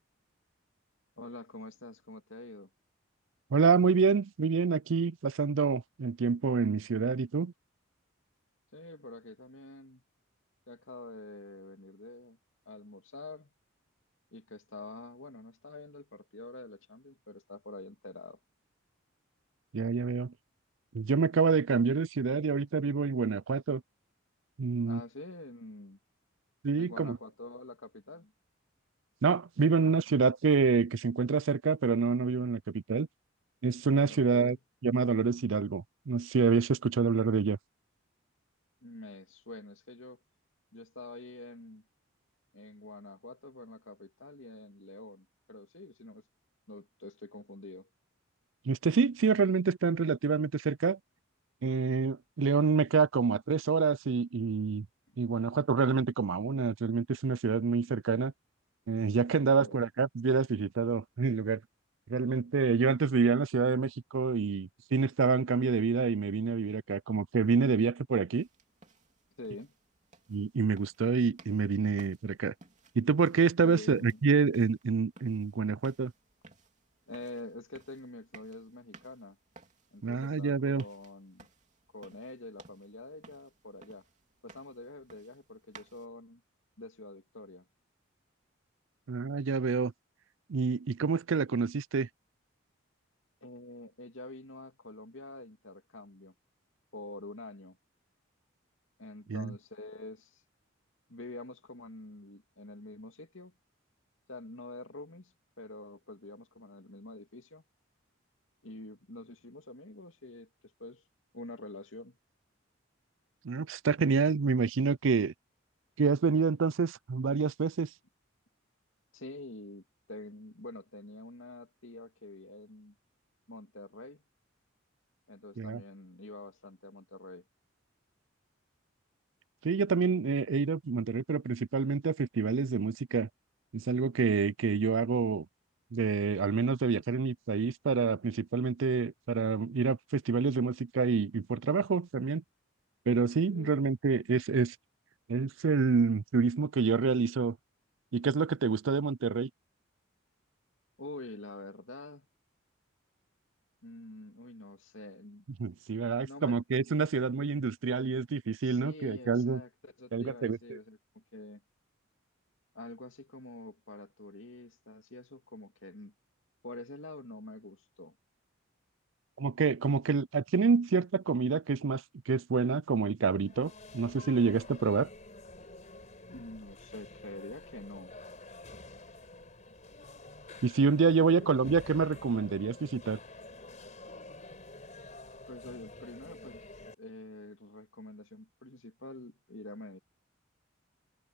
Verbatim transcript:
Hola, ¿cómo estás? ¿Cómo te ha ido? Hola, muy bien, muy bien. Aquí pasando el tiempo en mi ciudad, ¿y tú? Sí, por aquí también ya acabo de venir de almorzar y que estaba, bueno, no estaba viendo el partido ahora de la Champions, pero estaba por ahí enterado. Ya, ya veo. Yo me acabo de cambiar de ciudad y ahorita vivo en Guanajuato. Mm, Ah, sí, en, en sí, como. Guanajuato, la capital. No, vivo en una ciudad que, que se encuentra cerca, pero no, no vivo en la capital. Es una Ok, ciudad llamada Dolores Hidalgo. No sé si habías escuchado hablar de ella. me suena, es que yo, yo estaba ahí en, en Guanajuato, pues en la capital y en León, pero sí, si no, es- no estoy confundido. Este sí, sí, realmente están relativamente cerca. Eh, León me queda como a tres horas y, y, y Guanajuato realmente como a una. Realmente es una ciudad muy cercana. Eh, ya que andabas por Oh, acá, pues hubieras visitado el lugar. Realmente yo antes vivía en la Ciudad de México y sí necesitaba un cambio de vida y me vine a vivir acá. Como que vine de viaje por aquí sí. y, y me gustó y, y me vine por acá. ¿Y tú por qué estabas eh, Sí, aquí en, en, en Guanajuato? Eh, es que tengo mi exnovia es mexicana, entonces Ah, estaba ya veo. con, con ella y la familia de ella por allá. Pues estamos de viaje, de viaje porque ellos son de Ciudad Victoria. Ah, ya veo. ¿Y, y cómo es que la conociste? Eh, ella vino a Colombia de intercambio por un año, Ya. entonces vivíamos como en, en el mismo sitio, o sea, no de roomies, pero pues vivíamos como en el mismo edificio y nos hicimos amigos y después una relación. Ah, pues está genial. Me imagino que, que has venido entonces varias veces. Sí, ten- bueno, tenía una tía que vivía en Monterrey, entonces Ya. también iba bastante a Monterrey. Sí, yo también eh, he ido a Monterrey, pero principalmente a festivales de música. Es algo que, que yo hago de, al menos de viajar en mi país para principalmente para ir a festivales de música y, y por trabajo también. Pero sí, Sí. realmente es, es, es el turismo que yo realizo. ¿Y qué es lo que te gusta de Monterrey? Uy, la verdad, mm, uy, no sé, Sí, ¿verdad? Es no me, como que es una ciudad muy industrial y es difícil, ¿no? Que, sí, que algo, exacto, eso que te algo iba a te decir, guste. o sea, como que algo así como para turistas y eso, como que n- por ese lado no me gustó. Como que, como que el- ah, tienen cierta comida que es más, que es buena, como el cabrito. No sé si lo llegaste a probar. No sé, creería que no. Y si un día yo voy a Colombia, ¿qué me recomendarías visitar? Pues oye, primero, pues, eh, recomendación principal, ir a Medellín.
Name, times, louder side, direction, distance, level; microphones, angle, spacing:
voice 1, 1.2-2.7 8.7-10.0 10.7-12.4 12.7-13.5 14.3-18.4 24.8-26.0 26.8-28.3 34.1-34.6 38.8-40.2 40.7-41.8 42.5-46.2 46.7-47.9 59.5-59.8 69.4-69.7 73.6-74.2 77.1-79.4 79.9-81.5 81.9-84.0 84.4-86.4 86.8-87.7 93.4-96.3 96.9-97.8 99.0-100.4 101.1-103.5 104.3-105.3 105.6-107.6 108.6-110.5 110.8-111.0 111.3-112.2 119.1-122.9 123.5-124.2 125.3-127.4 143.5-143.7 151.0-152.3 153.8-155.4 156.2-156.6 158.6-161.6 162.7-166.1 166.6-168.2 176.3-178.1 181.3-181.6 185.5-190.0, left 2 dB, 75° left, 2.6 m, -46 dB
voice 2, 3.5-7.5 19.7-20.3 20.9-23.8 24.6-25.0 26.6-27.2 29.2-33.1 33.6-34.6 34.8-37.6 48.7-51.0 51.6-54.9 55.2-58.3 58.9-61.6 62.1-68.5 70.3-72.5 73.0-76.1 80.0-80.8 89.1-89.9 90.5-92.1 99.3-99.5 113.4-115.3 116.0-117.9 125.6-125.8 129.6-133.3 133.7-135.5 135.9-142.4 143.1-144.8 145.3-147.6 148.1-149.5 155.6-159.6 160.1-160.8 169.4-175.1 180.6-183.2, right 5 dB, 75° right, 0.5 m, -27 dB
sound 1, 68.4-86.1, right 3 dB, 35° right, 3.0 m, -59 dB
sound 2, 173.3-186.9, left 2 dB, 35° left, 4.8 m, -49 dB
head